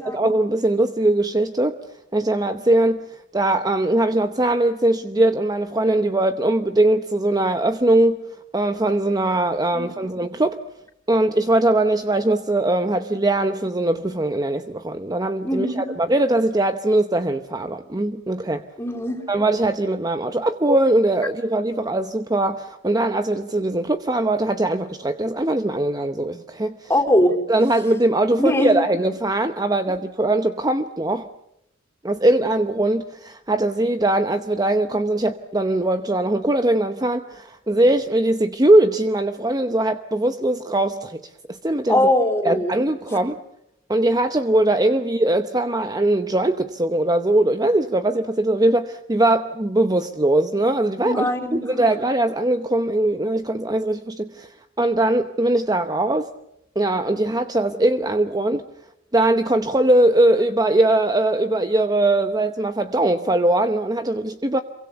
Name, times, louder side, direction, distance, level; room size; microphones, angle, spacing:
voice 1, 0.0-1.8 2.1-8.2 8.5-10.6 11.1-18.7 19.3-26.9 27.5-31.3 32.0-41.2 41.5-42.1 42.4-43.4 43.9-54.5 54.8-56.3 56.8-58.6 59.1-64.6, right 1 dB, 20° right, 0.9 m, -21 dB
voice 2, 9.7-10.1 15.4-15.9 18.8-19.2 26.9-27.3 28.4-28.7 41.9-42.7 51.0-51.6, left 1 dB, 15° left, 4.0 m, -21 dB
27.0 x 23.5 x 6.9 m
head